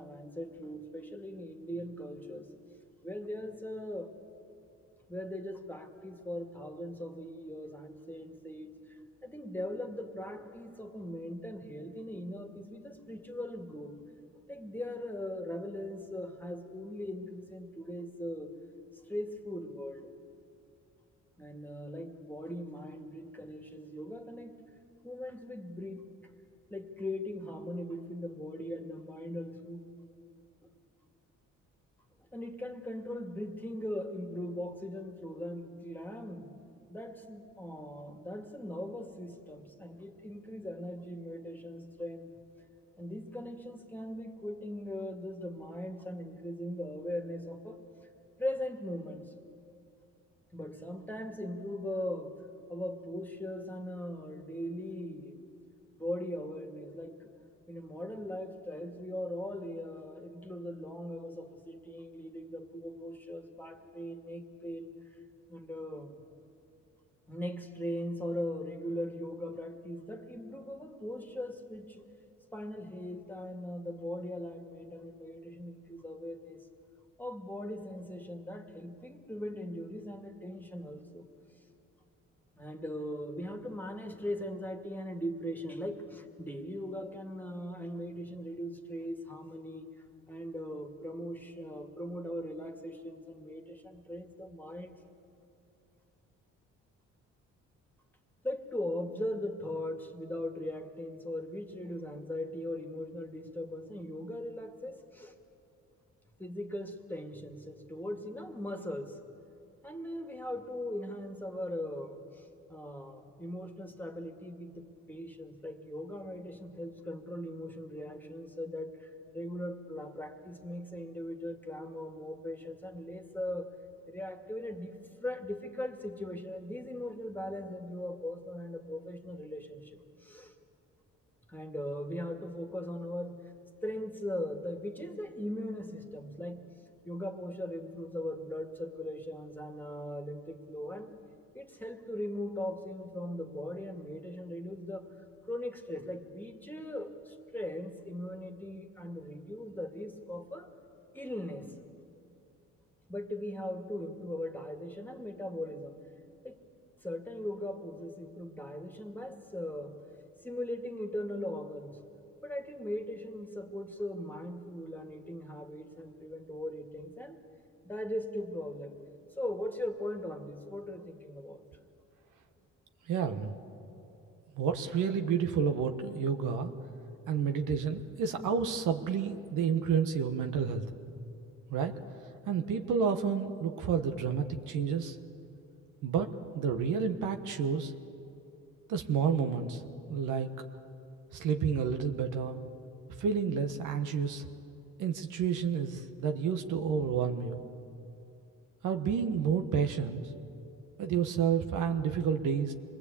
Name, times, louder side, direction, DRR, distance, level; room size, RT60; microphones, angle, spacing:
voice 1, 0.0-2.5 3.0-4.2 5.1-14.0 14.5-18.5 19.1-20.1 21.4-24.6 25.0-26.3 26.7-29.9 32.2-36.6 36.9-42.3 43.0-47.8 48.4-49.3 50.5-52.4 52.7-55.4 56.0-57.3 57.7-64.9 65.5-66.2 67.3-72.1 72.5-76.6 77.2-81.3 82.6-89.9 90.3-95.0 98.4-105.3 106.4-109.2 109.8-123.7 124.1-130.5 131.5-133.4 133.8-136.6 137.0-141.2 141.5-145.1 145.5-150.7 151.1-151.8 153.1-156.0 156.4-156.6 157.0-160.0 160.4-162.0 162.4-167.4 167.8-169.0 169.4-171.6, left 1 dB, 5° left, 4 dB, 2.1 m, -39 dB
voice 2, 173.1-173.5 174.5-176.7 177.3-180.8 181.7-181.9 182.5-185.2 186.0-187.9 188.9-189.8 190.1-190.5 191.3-192.6 193.2-194.5 195.0-197.6 198.8-200.3 201.0-202.7, right 6 dB, 80° right, 6 dB, 1.4 m, -30 dB
26.5 x 21.0 x 8.5 m, 2.7 s
cardioid pair, 90°, 30 cm